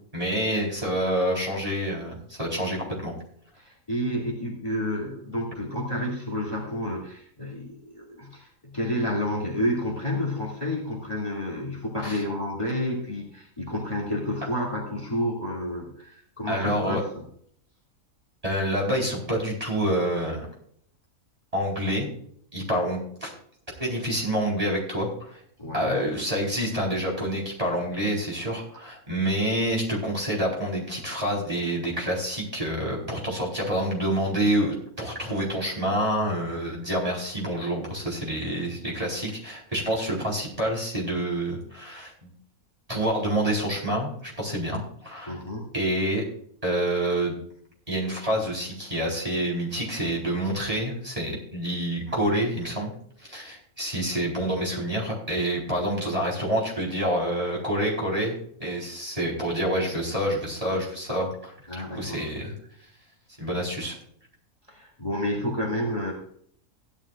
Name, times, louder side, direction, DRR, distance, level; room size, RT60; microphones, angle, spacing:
voice 1, 0.1-3.1 12.0-12.2 16.5-17.0 18.4-20.5 21.5-22.1 22.5-23.3 23.8-25.4 25.7-42.3 42.9-45.4 45.7-46.2 46.6-47.3 47.9-52.9 53.2-62.5 63.4-64.0, right 1 dB, 20° right, -2 dB, 4.1 m, -27 dB
voice 2, 3.6-17.0 25.6-26.0 45.3-45.7 61.7-62.2 64.7-66.1, left 1 dB, 20° left, -1 dB, 2.6 m, -30 dB
16.0 x 11.5 x 2.5 m, 0.63 s
omnidirectional pair, 1.6 m